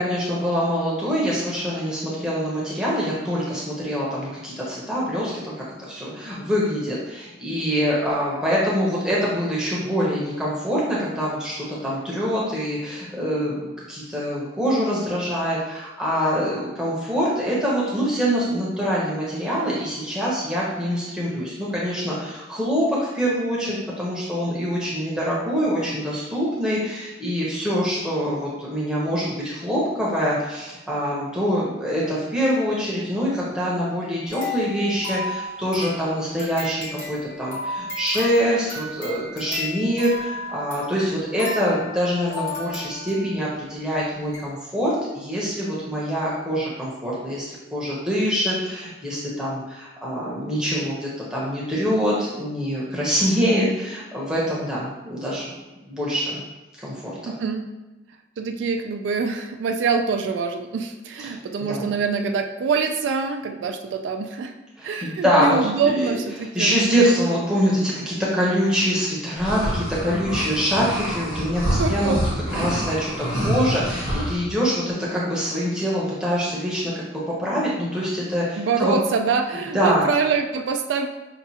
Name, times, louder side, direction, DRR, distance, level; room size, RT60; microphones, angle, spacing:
voice 1, 0.0-5.5 5.8-55.5 55.9-56.4 56.8-57.3 61.2-61.3 61.6-61.9 64.8-65.6 65.8-66.2 66.5-72.2 72.5-76.9 77.4-78.9 79.7-80.1, equal, 5° right, -7 dB, 0.8 m, -24 dB
sound 1, 34.3-43.4 43.9-44.0 44.3-44.5, left 2 dB, 40° left, 1.4 m, -34 dB
voice 2, 57.2-57.7 58.4-64.5 64.8-67.1 71.8-72.2 72.6-72.8 78.6-81.1, right 5 dB, 90° right, 5 dB, 0.3 m, -25 dB
sound 2, 69.4-74.3, equal, 80° left, 1.5 m, -26 dB
5.8 x 2.3 x 2.7 m, 1.1 s
head